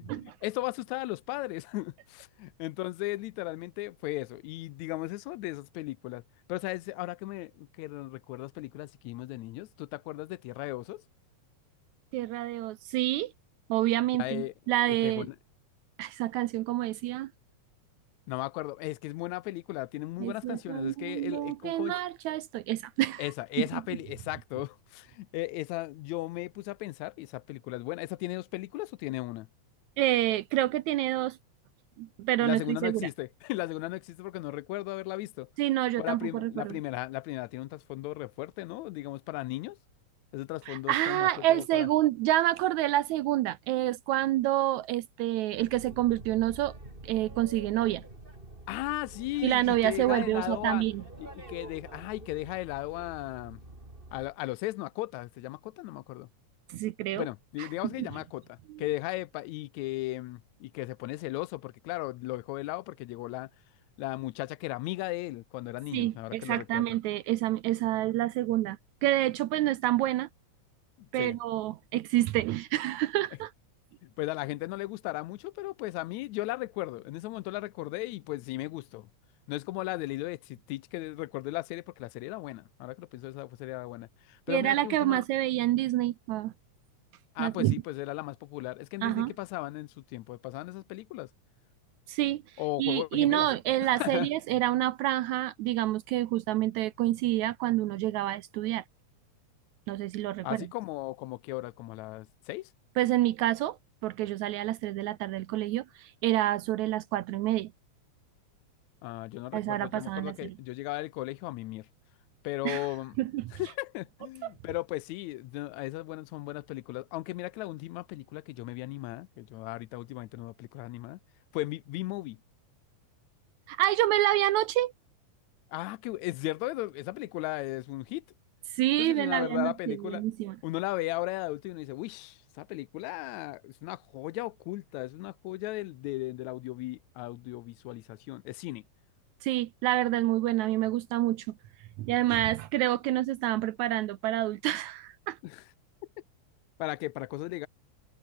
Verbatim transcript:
Esto va a asustar a los padres. Entonces, literalmente fue eso. Y digamos eso de esas películas. Pero, ¿sabes? Ahora que me que recuerdas películas que vimos de niños, ¿tú te acuerdas de Tierra de Osos? Tierra de Oz. Sí, La obviamente. de, La es que de fue esa canción, como decía, no me acuerdo. Es que es buena película, tiene muy buenas es otro canciones. Es que el, el mundo que en cojo- marcha estoy. Esa. esa, esa peli, exacto. Eh, esa, yo me puse a pensar, y esa película es buena. ¿Esa tiene dos películas o tiene una? Eh, creo que tiene dos, pero no La estoy segunda no segura. existe. La segunda no existe porque no recuerdo haberla visto. Sí, no, yo Pero la, tampoco prim- la recuerdo. primera, la primera tiene un trasfondo re fuerte, ¿no? Digamos para niños. Ese trasfondo es como más Ah, que el todo para. segundo, ya me acordé de la segunda. Es cuando este, el que se convirtió en oso eh, consigue novia Ah, y sí, la y novia que se deja de vuelve oso lado a. también. Y, y que deja, ah, y que deja de lado a. A, lo- a los Esno, a Cota. ¿Se llama Cota? No me acuerdo. Sí, creo. Bueno, di- digamos que se llama Cota. Que deja de. pa- Y que, mm, y que se pone celoso, porque claro, lo dejó de lado porque llegó la, la muchacha que era amiga de él cuando eran niños, Sí, ahora que lo recuerdo. exactamente. Esa, esa es la segunda. Que de hecho, pues no es tan buena, Sí. pero existe. Pues a la gente no le gustará mucho, pero pues a mí yo la recuerdo. En ese momento la recordé y pues sí me gustó. No es como la del hilo de Stitch que recuerdo la serie porque la serie era buena. Ahora que lo pienso, esa serie era buena. Y Pero era mira que la que más última. se veía en Disney. Ah, Ah, la pues sí, serie. pues era la más popular. Es que en Disney, Ajá. ¿qué pasaban en su tiempo? ¿Pasaban esas películas? Sí, O y, Juegos y no, Gemelas. en las series era una franja, digamos que justamente coincidía cuando uno llegaba a estudiar. No sé si lo Así recuerdas. como, como qué horas, como las seis. Pues en mi caso, porque yo salía a las tres de la tarde del colegio, era sobre las cuatro y media. Ah, yo no A esa hora recuerdo. Yo me pasaban acuerdo las que series. yo llegaba del colegio a mimir. Pero, pero pues sí, no, esas buenas son buenas películas. Aunque mira que la última película que yo me vi animada, que yo ahorita últimamente no veo películas animadas, fue mi B-Movie. ¡Ay, yo me la vi anoche! Ah, que es cierto, eso- esa película es un hit. Pues Sí, es me la una vi verdadera anoche, película. buenísima. Uno la ve ahora de adulto y uno dice, uy, esa película es una joya oculta, es una joya del, de, de la audiovi- audiovisualización, es cine. Sí, la verdad es muy buena, a mí me gusta mucho. Y además creo que nos estaban preparando para adultos. ¿Para qué? Para cosas legales.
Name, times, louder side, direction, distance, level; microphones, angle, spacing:
voice 1, 0.2-6.2 6.5-11.0 14.2-14.5 14.9-15.4 18.3-21.9 23.2-29.5 32.4-35.5 36.0-39.8 40.3-41.9 48.7-50.8 51.2-53.6 54.1-56.3 57.2-63.5 64.0-66.9 71.2-71.4 74.0-79.1 79.5-85.2 87.4-91.3 92.6-93.5 93.8-94.3 100.4-102.7 109.0-111.9 112.4-113.1 113.5-121.2 121.5-122.4 125.7-128.2 129.0-130.2 130.6-138.8 145.4-145.6 146.8-147.7, left 19 dB, 80° left, 2.0 m, -36 dB
voice 2, 12.1-13.3 13.7-15.3 16.0-17.3 20.2-23.2 23.7-23.8 30.0-31.4 32.0-33.1 35.6-36.8 40.7-46.8 47.0-48.0 49.4-51.0 56.7-57.3 57.6-57.7 58.0-58.1 58.7-58.8 65.9-68.8 69.0-70.3 71.1-73.5 84.5-86.5 87.4-87.7 89.0-89.3 92.1-92.4 92.8-98.8 99.9-100.7 103.0-103.8 104.0-107.7 109.5-110.5 112.7-112.9 113.2-113.4 114.4-114.5 123.7-124.9 128.7-130.6 139.4-141.5 142.0-145.4, right 15 dB, 75° right, 2.1 m, -28 dB
Boat Water vehicle, 45.5-54.3, right 2 dB, 15° right, 4.9 m, -47 dB
omnidirectional pair, 3.4 m